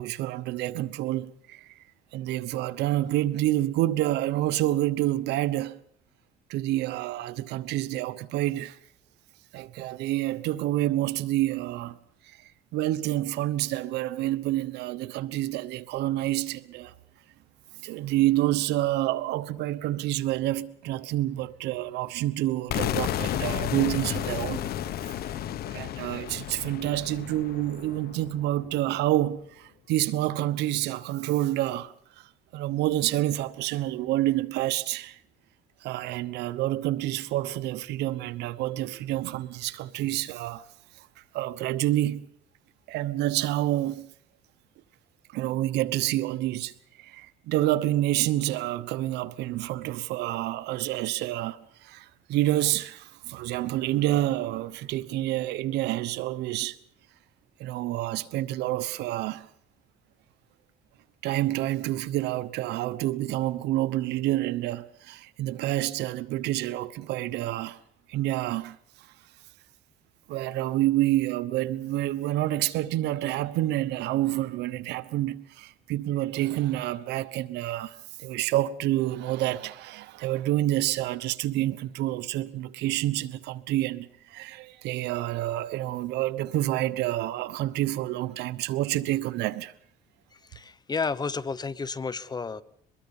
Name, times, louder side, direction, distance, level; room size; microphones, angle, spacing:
voice 1, 0.0-1.7 2.1-5.8 6.5-8.8 9.5-12.0 12.3-12.4 12.7-16.9 17.8-24.7 25.7-31.9 32.5-35.2 35.8-40.7 41.3-42.3 42.9-44.1 45.3-46.7 47.0-56.8 57.6-59.5 61.2-67.8 68.1-68.8 70.3-89.7, right 15 dB, 85° right, 1.1 m, -28 dB
sound 1, 22.7-28.6, left 11 dB, 65° left, 1.4 m, -32 dB
voice 2, 90.3-92.6, left 4 dB, 25° left, 0.9 m, -32 dB
24.0 x 21.0 x 5.5 m
cardioid pair, 110°, 17 cm